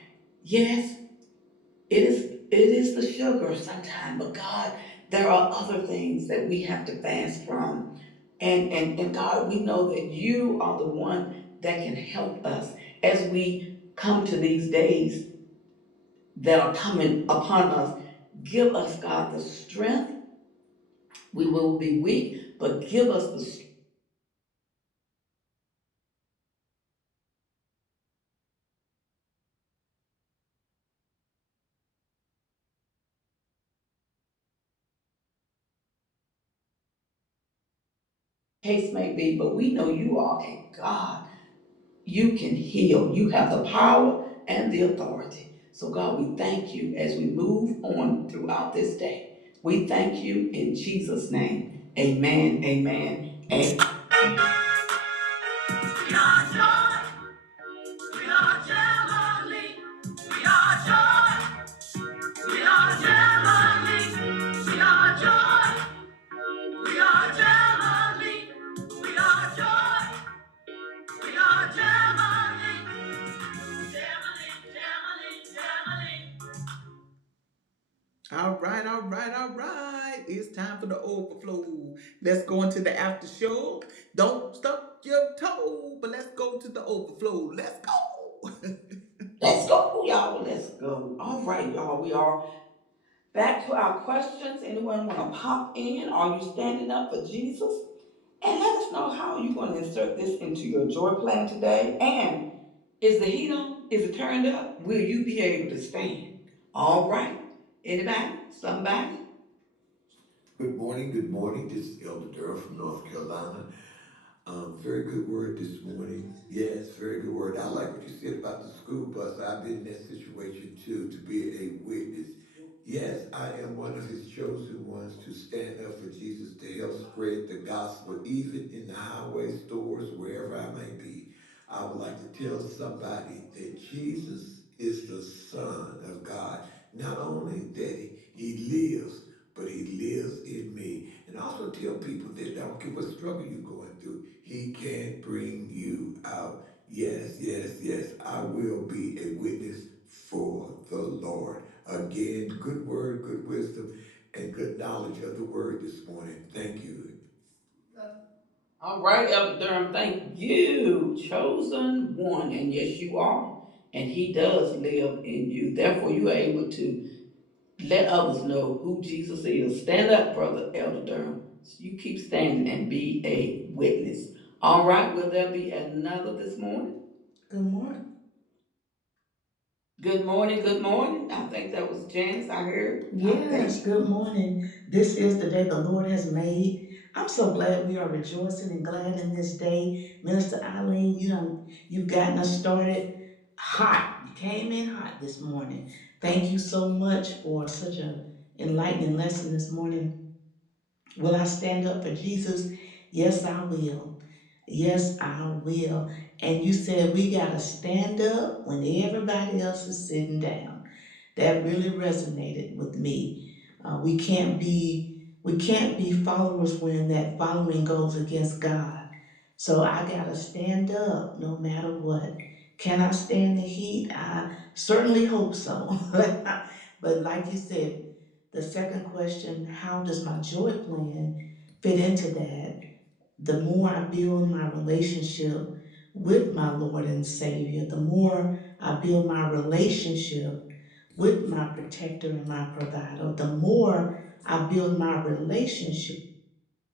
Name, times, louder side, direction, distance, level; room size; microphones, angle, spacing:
voice 1, 0.4-0.9 1.9-2.2 2.5-7.8 8.4-11.3 11.6-13.6 14.0-15.2 16.4-17.9 18.3-20.0 21.3-22.2 22.6-23.6 38.6-41.2 42.1-44.1 44.5-45.4 45.7-49.2 49.6-51.6 51.9-53.2 53.5-53.7 89.4-92.3 93.3-97.7 98.4-102.4 103.0-106.2 106.7-107.4 107.8-109.2 158.8-163.5 163.9-166.9 167.8-171.3 171.6-174.2 174.6-176.9 180.0-183.7, left 1 dB, 5° right, 1.3 m, -25 dB
voice 2, 54.1-77.0 78.3-83.9 84.1-88.7, right 6 dB, 80° right, 0.4 m, -25 dB
voice 3, 110.6-157.1 157.9-158.2, right 1 dB, 45° right, 1.4 m, -35 dB
voice 4, 177.5-178.0 183.1-193.0 193.6-198.2 198.6-200.1 201.2-204.1 204.7-213.3 213.8-215.0 215.4-219.0 219.6-222.3 222.8-227.9 228.5-231.3 231.8-232.7 233.4-235.6 236.1-240.6 241.2-244.0 244.4-246.1, equal, 70° left, 1.3 m, -27 dB
4.3 x 3.7 x 2.5 m
head